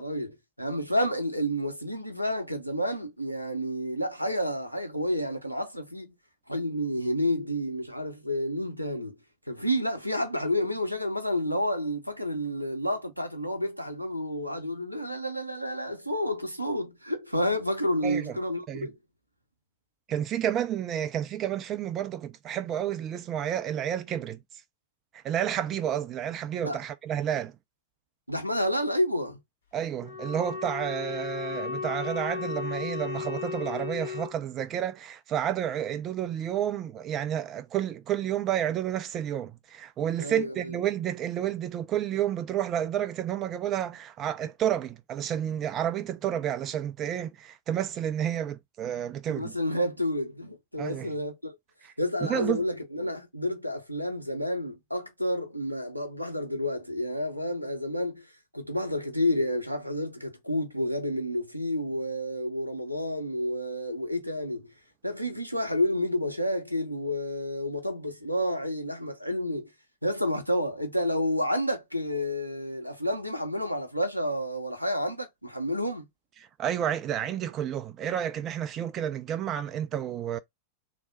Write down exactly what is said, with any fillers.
طيب يعني مش فاهم ال- الممثلين دي فعلا كانت زمان يعني، لا حاجة حاجة قوية يعني. كان عصر فيه حلمي، هنيدي، مش عارف مين تاني. كان في لا في حبة حلوين. ميدو مشاكل مثلا اللي هو ال- فاكر اللقطة بتاعت اللي هو بيفتح الباب وقعد يقول له لا لا لا لا لا لا لا، الصوت الصوت. فاهم؟ فاكره ايوه، الفكرة اللقطة ايوه. دي؟ كان في كمان كان في كمان فيلم برضه كنت بحبه قوي، اللي اسمه عيال العيال كبرت. العيال حبيبه، قصدي العيال حبيبه بتاع لا، حماده هلال. ده احمد هلال، ايوه. ايوه، اللي هو بتاع بتاع غادة عادل، لما ايه لما خبطته بالعربيه ففقد الذاكره. فقعدوا يعيدوا له اليوم، يعني كل كل يوم بقى يعيدوا له نفس اليوم. والست ايوه اللي ولدت اللي ولدت وكل يوم بتروح، لدرجه ان هم جابوا لها ع- التربي، علشان عربيه التربي، علشان ت- ايه تمثل ان هي بت بتولد. تمثل ان هي بتولد، تمثل ايوه. ان هي بتولد. يس، انا لا عايز بص. اقول لك ان انا حضرت افلام زمان اكتر ما ب- بحضر دلوقتي يعني. انا فاهم، أنا زمان كنت بحضر كتير يعني. مش عارف، حضرت كتكوت وغبي منه فيه و... ورمضان و... وايه تاني. لا، في في شويه حلوين، ميدو مشاكل و... ومطب صناعي لاحمد حلمي. لسه محتوى. انت لو عندك آه، الافلام دي محملهم على فلاشه ولا حاجه، عندك محملهم؟ ايوه، عي- لا عندي كلهم. ايه رايك ان احنا في يوم كده نتجمع انت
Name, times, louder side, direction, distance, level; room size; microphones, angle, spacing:
voice 1, 0.0-6.1 6.5-9.2 9.5-18.9 26.6-26.8 28.3-29.4 40.2-40.5 49.3-51.6 52.0-58.3 58.5-64.7 65.0-69.7 70.0-76.1, equal, 90° right, 0.6 m, -30 dB
voice 2, 18.0-18.3 18.7-18.9 20.1-24.4 25.1-27.5 29.7-49.5 50.8-51.1 51.8-51.9 52.2-52.6 76.4-80.4, right 10 dB, 30° right, 0.4 m, -30 dB
Wind instrument woodwind instrument, 30.0-34.4, left 6 dB, 65° left, 1.4 m, -35 dB
3.2 x 2.1 x 3.8 m
figure-of-eight pair, 90°, 0 cm